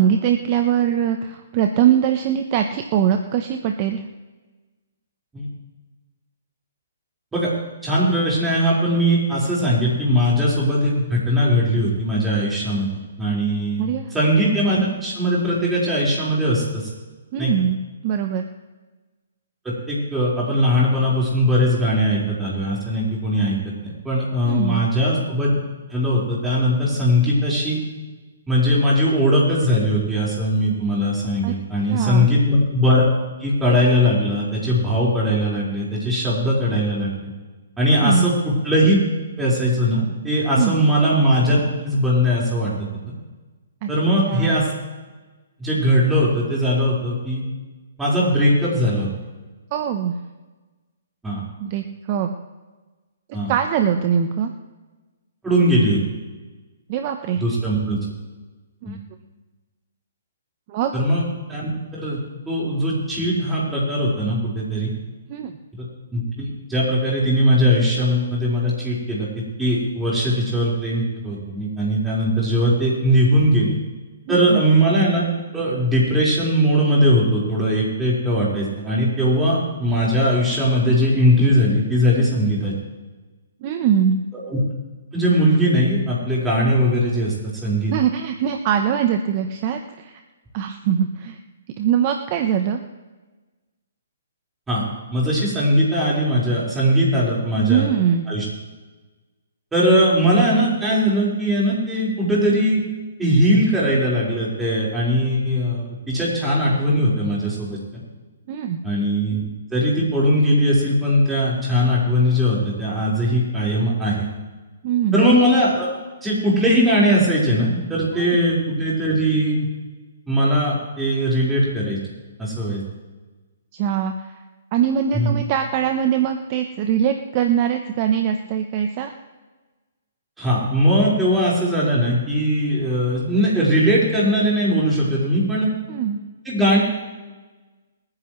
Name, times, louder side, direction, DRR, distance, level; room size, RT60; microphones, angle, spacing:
voice 1, 0.0-4.0 13.8-14.1 17.3-17.8 18.0-18.4 24.4-24.9 31.4-31.5 31.9-32.3 37.9-38.3 40.6-40.7 43.8-43.9 44.3-44.6 49.7-50.2 51.6-52.3 53.5-54.5 56.9-57.4 58.8-59.0 60.7-60.9 65.3-65.6 74.3-74.6 83.6-84.2 87.9-90.2 90.5-91.4 91.8-92.8 97.7-98.3 108.5-108.8 114.8-115.3 118.1-118.4 123.7-124.4 124.7-129.1 135.9-136.2, right 9 dB, 35° right, 6 dB, 0.8 m, -22 dB
voice 2, 7.8-12.9 13.2-16.8 17.4-17.5 19.9-23.6 23.8-25.5 25.9-27.8 28.5-33.1 33.4-37.3 37.8-39.0 39.4-41.6 41.8-42.9 43.9-44.7 45.6-47.4 48.0-49.1 51.2-51.4 53.3-53.5 55.4-56.0 57.4-58.0 58.8-58.9 60.9-61.2 61.5-62.2 62.5-64.9 66.1-69.3 69.6-73.7 74.3-75.2 75.5-82.7 84.4-84.6 85.1-87.3 87.6-87.9 94.7-94.8 95.1-97.9 98.3-98.4 99.7-102.8 103.2-107.8 108.8-109.4 109.7-114.3 115.1-115.9 116.2-119.7 120.3-122.0 122.4-122.8 125.1-125.3 130.4-135.7 136.4-136.8, equal, 10° right, -7 dB, 4.6 m, -19 dB
25.5 x 9.8 x 3.2 m, 1.3 s
hypercardioid pair, 150°, 0 cm